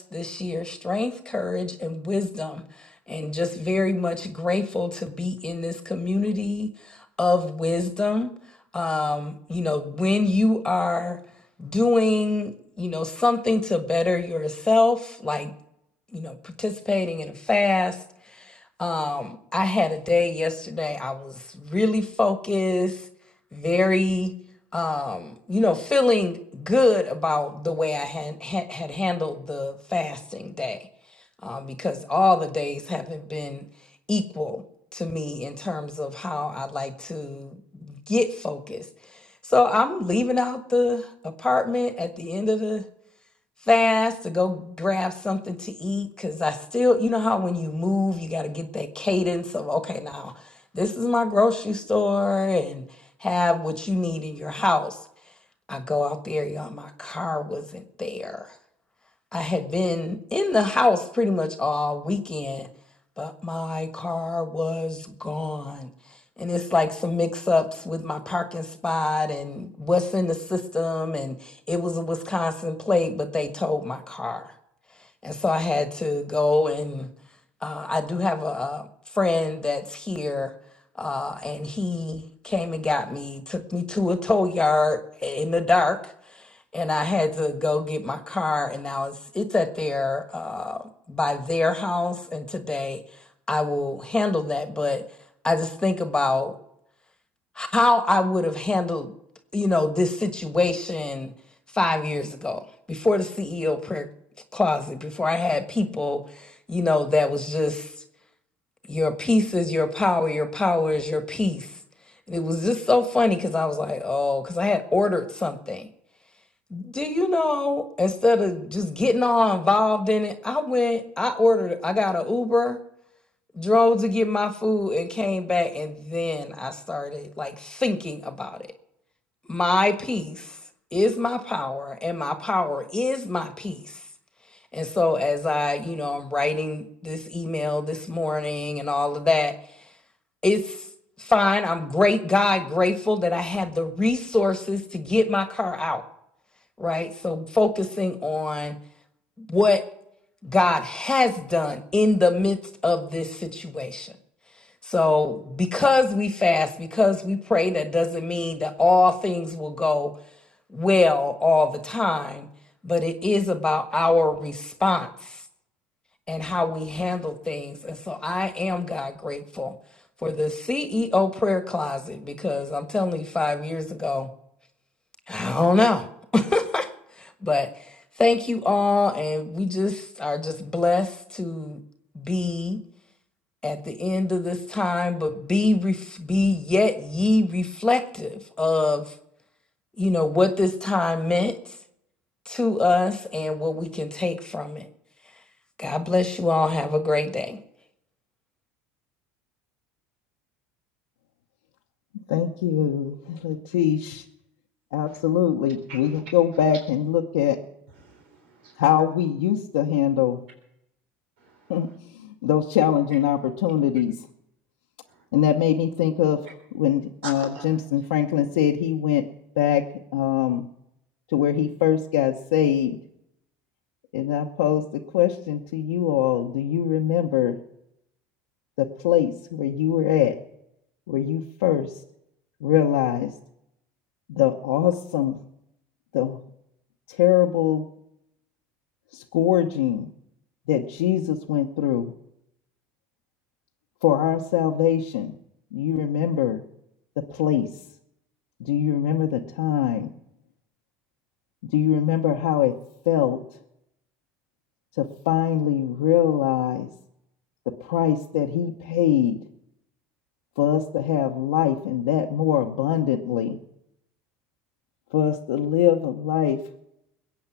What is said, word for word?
this year, strength, courage, and wisdom. And just very much grateful to be in this community of wisdom. Um, you know, when you are doing, you know, something to better yourself, like, you know, participating in a fast. Um, I had a day yesterday. I was really focused, very, um, you know, feeling good about the way I had had, had handled the fasting day, um, because all the days haven't been equal to me in terms of how I like to get focused. So I'm leaving out the apartment at the end of the fast to go grab something to eat, because I still, you know how when you move, you got to get that cadence of, okay, now this is my grocery store, and have what you need in your house. I go out there, y'all, my car wasn't there. I had been in the house pretty much all weekend, but my car was gone. And it's like some mix-ups with my parking spot and what's in the system. And it was a Wisconsin plate, but they towed my car. And so I had to go and uh, I do have a, a friend that's here, uh, and he came and got me, took me to a tow yard in the dark, and I had to go get my car, and now it's it's at their uh, by their house, and today I will handle that. But I just think about how I would have handled, you know, this situation five years ago, before the C E O prayer closet, before I had people, you know, that was just, your peace is your power, your power is your peace. And it was just so funny because I was like, oh, because I had ordered something. Do you know, instead of just getting all involved in it, I went, I ordered, I got an Uber, drove to get my food, and came back, and then I started like thinking about it. My peace is my power, and my power is my peace. And so as I, you know, I'm writing this email this morning and all of that, it's fine. I'm great God grateful that I had the resources to get my car out, right? So focusing on what God has done in the midst of this situation. So because we fast, because we pray, that doesn't mean that all things will go well all the time, but it is about our response and how we handle things. And so I am God grateful for the C E O prayer closet, because I'm telling you, five years ago, I don't know. But thank you all. And we just are just blessed to be at the end of this time, but be ref- be yet ye reflective of, you know, what this time meant to us and what we can take from it. God bless you all. Have a great day. Thank you, Latish. Absolutely. We can go back and look at how we used to handle those challenging opportunities. And that made me think of when uh, Jentezen Franklin said he went back um, to where he first got saved. And I posed the question to you all, do you remember the place where you were at, where you first realized the awesome, the terrible scourging that Jesus went through for our salvation? Do you remember the place? Do you remember the time? Do you remember how it felt to finally realize the price that he paid for us to have life, and that more abundantly, for us to live a life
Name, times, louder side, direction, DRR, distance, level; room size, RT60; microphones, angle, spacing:
voice 1, 0.0-8.3 8.7-11.2 11.6-15.5 16.1-18.0 18.3-23.1 23.5-24.4 24.7-30.8 31.4-33.7 34.1-34.6 34.9-38.8 39.1-39.2 39.4-42.8 43.7-52.8 53.2-55.0 55.7-58.6 59.3-62.7 63.2-65.9 66.4-74.5 75.2-77.1 77.6-78.9 79.1-80.5 81.0-93.0 93.5-95.0 95.4-96.5 97.6-99.1 99.5-101.3 101.7-104.1 104.5-107.9 108.9-111.8 112.3-115.9 116.7-122.8 123.5-128.7 129.5-130.6 130.9-134.0 134.7-139.5 140.4-140.9 141.2-146.0 146.8-148.8 149.4-149.8 150.4-154.1 154.8-160.1 160.7-162.5 162.8-165.4 166.3-169.7 170.2-174.3 175.3-176.1 176.3-176.9 177.2-181.8 182.1-182.8 183.6-189.1 190.0-191.8 192.5-194.9 195.8-197.6, left 3 dB, 15° left, 9 dB, 1.4 m, -24 dB
voice 2, 202.3-204.2 204.9-207.6 208.8-210.4 211.7-211.9 212.1-214.2 215.3-216.4 216.7-219.2 219.6-219.8 220.1-220.7 221.3-223.0 224.1-227.6 228.8-230.3 231.1-232.0 232.6-233.3 234.3-235.4 236.1-236.4 237.1-237.8 239.1-240.1 240.7-242.1 244.0-245.3 245.7-246.6 247.2-247.7 248.6-250.1 251.7-252.7 253.1-253.4 255.0-256.9 257.8-259.4 260.6-263.6 265.1-266.6, left 11 dB, 90° left, 0 dB, 0.9 m, -22 dB
voice 3, 205.9-206.2 208.0-208.8 211.4-211.8 215.1-215.2 217.2-217.7, right 3 dB, 85° right, 3 dB, 3.9 m, -41 dB
21.5 x 8.7 x 5.9 m, 0.79 s
supercardioid pair, 90°, 6 cm